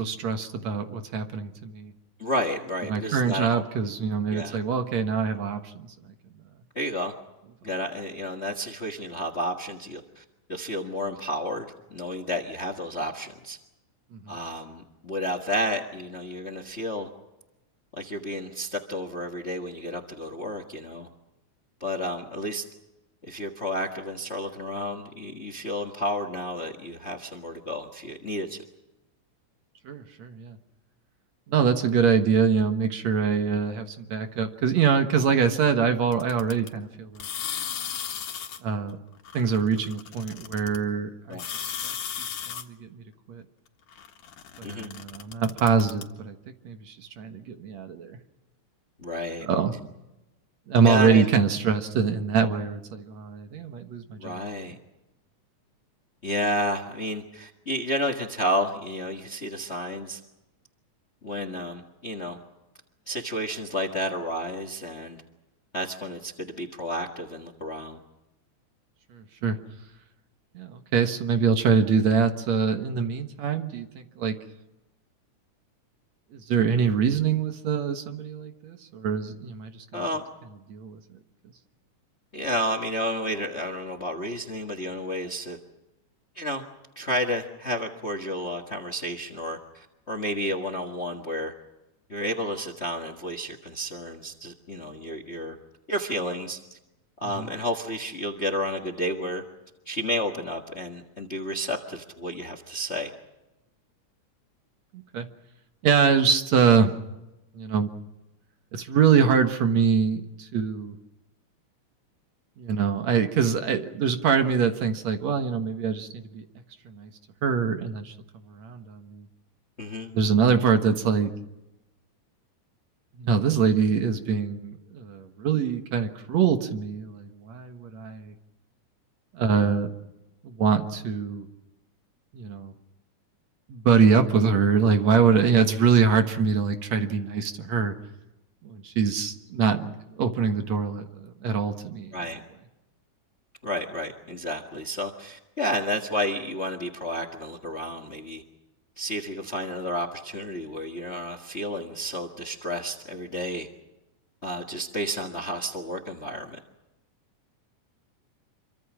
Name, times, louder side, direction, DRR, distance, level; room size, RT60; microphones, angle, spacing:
voice 1, 0.0-1.9 2.9-5.9 14.1-14.4 29.9-30.6 31.5-37.3 38.6-39.0 39.3-41.9 42.5-43.4 44.6-46.4 46.6-48.2 49.4-49.7 50.7-54.7 69.1-69.6 70.5-74.4 76.3-80.0 80.7-81.0 97.4-97.5 104.9-105.3 105.8-106.9 107.6-107.9 108.7-110.9 112.6-116.4 116.9-117.1 117.4-118.1 118.5-119.3 120.1-121.3 123.2-128.3 129.3-129.9 130.4-131.5 132.3-132.7 133.7-137.9 138.6-142.1, right 6 dB, 65° right, 7 dB, 2.6 m, -24 dB
voice 2, 2.2-3.6 4.3-4.6 6.7-7.1 7.6-10.2 10.5-13.6 14.3-17.1 18.0-21.1 21.8-22.6 23.2-28.6 41.3-41.4 44.6-44.9 49.0-49.5 50.8-51.3 54.2-54.8 56.2-60.2 61.2-62.4 63.1-65.2 65.7-68.0 79.9-80.2 82.3-85.6 86.3-86.6 86.9-91.5 92.1-95.6 95.9-96.8 97.2-99.4 99.8-103.1 119.8-120.1 142.1-142.4 143.6-148.4 149.0-153.7 154.4-156.6, equal, 30° left, 3 dB, 1.2 m, -31 dB
sound 1, 36.1-36.7 37.2-38.6 39.3-40.8 41.3-42.6 43.9-46.0, left 8 dB, 85° left, 3.1 m, -35 dB
27.0 x 24.0 x 6.2 m, 0.97 s
omnidirectional pair, 3.5 m